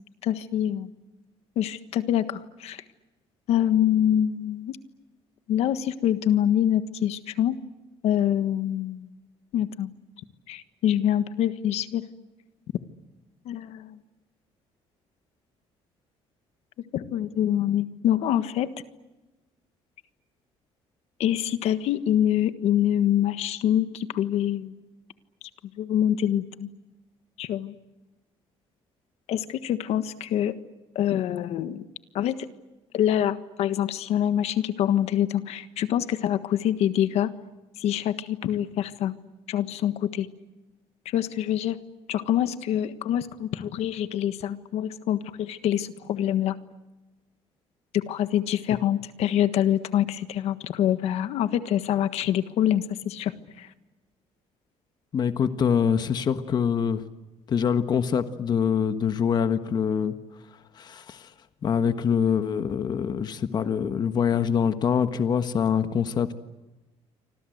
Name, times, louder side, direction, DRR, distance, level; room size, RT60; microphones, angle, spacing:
voice 1, 0.2-0.9 1.5-2.8 3.5-4.8 5.5-7.6 8.0-9.1 9.5-9.9 10.5-12.0 13.4-14.0 16.9-18.7 21.2-24.8 25.8-26.7 27.4-27.7 29.3-30.5 30.9-31.8 32.1-32.5 32.9-37.3 37.8-39.1 39.5-40.3 41.0-41.8 42.1-46.6 47.9-53.3 53.6-53.7, left 11 dB, 70° left, 11 dB, 1.5 m, -25 dB
voice 2, 55.1-57.0 57.5-60.1 60.8-61.3 61.6-66.3, left 7 dB, 40° left, 9 dB, 1.4 m, -24 dB
29.0 x 25.5 x 7.9 m, 1.1 s
cardioid pair, 145°, 11 cm